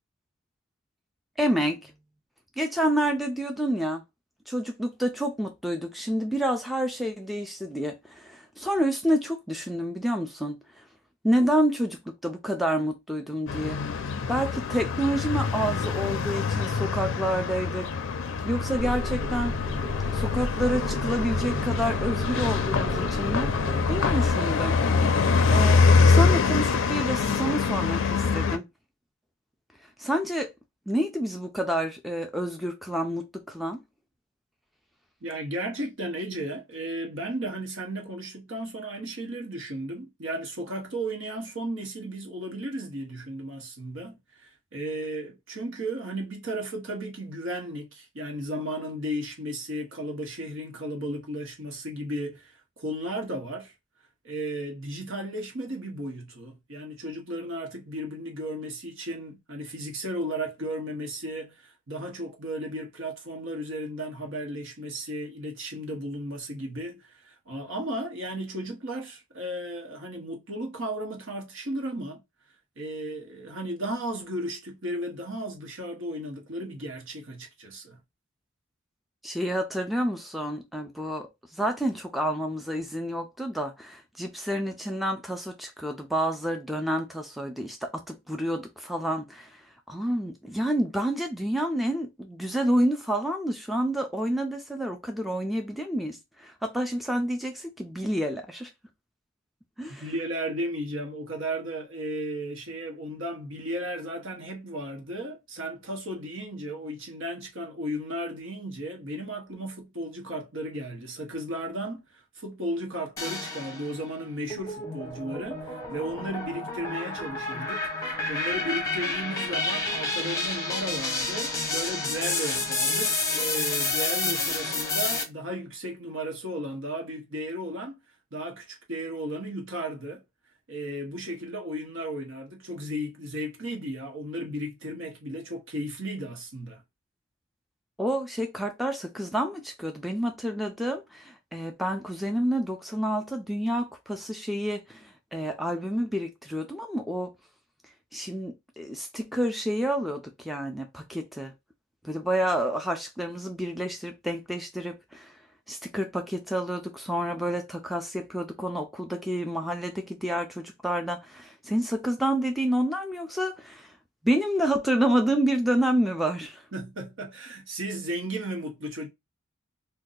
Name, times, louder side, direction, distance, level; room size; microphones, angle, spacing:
voice 1, 1.4-1.9 2.6-4.0 4.5-10.6 11.2-13.8 14.3-17.9 18.5-19.5 20.1-24.8 25.5-28.7 30.0-30.5 30.9-33.8 79.2-89.6 89.9-98.7 99.8-100.1 138.0-147.3 148.1-151.5 152.0-155.3 155.7-163.9 164.2-166.6, equal, ahead, 0.3 m, -29 dB
sound 1, 13.5-28.6, left 4 dB, 75° left, 0.4 m, -24 dB
sound 2, 18.7-24.3, equal, 40° right, 1.6 m, -33 dB
voice 2, 35.2-53.7 54.2-72.2 72.8-78.0 100.0-128.0 128.3-130.2 130.7-136.8 166.7-169.1, right 1 dB, 75° right, 1.0 m, -35 dB
sound 3, 113.2-114.0 114.5-125.2, left 3 dB, 15° left, 0.7 m, -29 dB
2.7 x 2.2 x 3.8 m
head